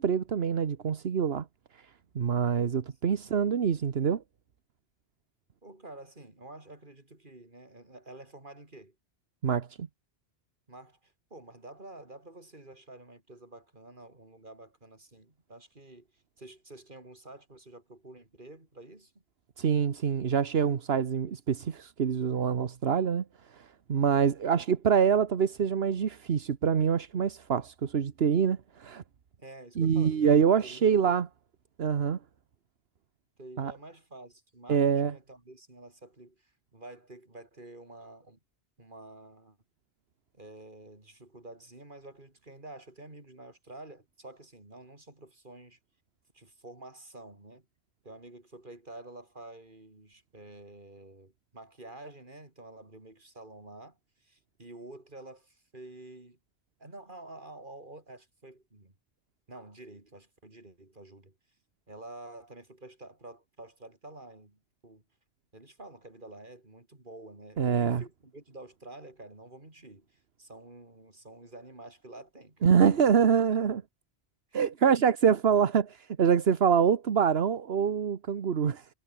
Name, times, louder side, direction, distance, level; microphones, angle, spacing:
voice 1, 0.0-1.5 1.7-4.2 9.4-9.9 19.6-29.0 29.8-31.3 31.8-32.2 33.6-33.7 34.7-35.1 67.6-68.0 72.6-73.8 74.5-78.9, right 7 dB, 80° right, 1.3 m, -25 dB
voice 2, 5.6-9.0 10.7-19.1 24.0-24.4 29.4-30.3 30.6-31.1 33.4-38.4 38.8-39.6 40.3-45.8 46.3-47.7 48.0-56.4 56.8-58.9 59.5-61.4 61.9-65.0 65.5-73.5 74.5-74.6 74.9-75.0, right 2 dB, 55° right, 4.4 m, -49 dB
omnidirectional pair, 1.0 m